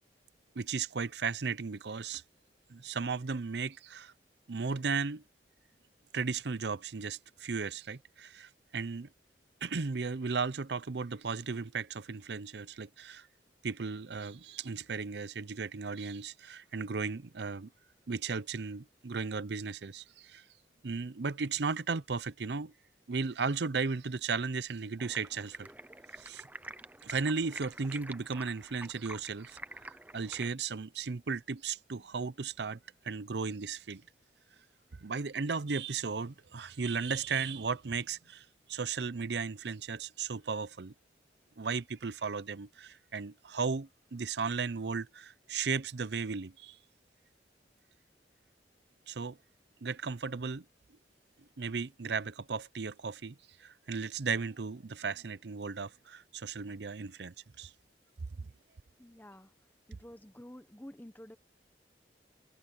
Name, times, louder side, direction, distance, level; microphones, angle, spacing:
voice 1, 0.6-2.2 2.7-4.1 4.5-5.2 6.1-9.1 9.6-13.3 13.6-17.7 18.1-20.4 20.8-22.7 23.1-25.7 26.2-26.4 27.0-32.8 33.0-34.0 35.0-40.9 41.6-46.8 49.1-49.4 49.8-50.6 51.6-57.7 58.4-58.5, right 5 dB, 75° right, 0.7 m, -35 dB
Stream, 25.0-30.5, right 2 dB, 10° right, 0.5 m, -48 dB
voice 2, 59.0-59.5 59.9-61.4, equal, 10° left, 1.0 m, -50 dB
head